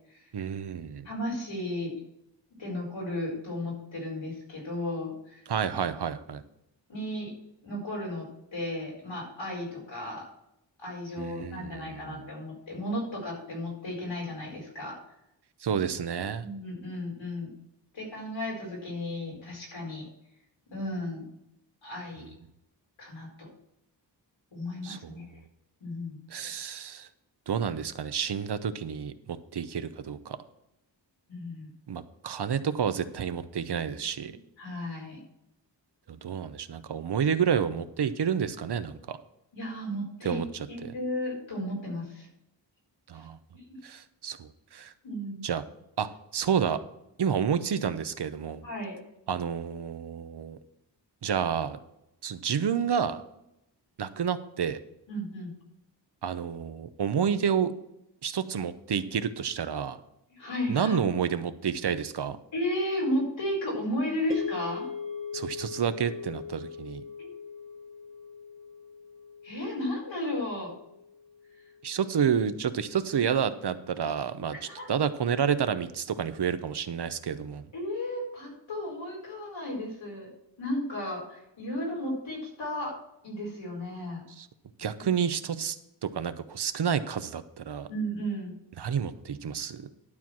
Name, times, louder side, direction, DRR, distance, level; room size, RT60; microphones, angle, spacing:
voice 1, 0.3-1.1 5.5-6.4 11.2-12.3 15.6-16.4 24.8-25.3 26.3-27.1 27.5-30.4 31.9-34.3 36.1-39.2 40.2-40.9 43.1-43.4 43.8-44.9 45.4-45.6 46.0-46.8 47.2-48.7 49.3-50.6 51.2-51.8 52.2-53.2 54.0-54.8 56.2-57.7 58.2-60.0 60.7-62.4 65.3-67.0 71.8-74.6 74.9-77.6 84.3-84.5 84.8-85.8 86.0-87.9 88.8-89.9, right 7 dB, 65° right, 12 dB, 0.8 m, -30 dB
voice 2, 1.0-1.9 2.6-5.4 6.9-7.3 7.6-10.3 10.8-15.0 16.4-17.5 17.9-20.1 20.7-21.2 21.8-22.2 23.0-23.5 24.5-25.2 25.8-26.2 31.3-31.7 34.6-35.2 39.5-40.4 40.7-42.3 43.1-43.3 43.5-43.6 45.0-45.4 48.6-49.0 55.1-55.5 60.4-61.0 62.5-64.9 67.2-67.3 69.4-70.7 74.5-74.9 77.7-80.3 80.6-82.9 83.2-84.2 87.9-88.5, left 1 dB, 90° left, -3 dB, 4.8 m, -34 dB
sound 1, 64.3-72.6, left 5 dB, 30° right, 1.3 m, -41 dB
12.0 x 4.6 x 7.3 m, 0.81 s
wide cardioid pair, 100°, 44 cm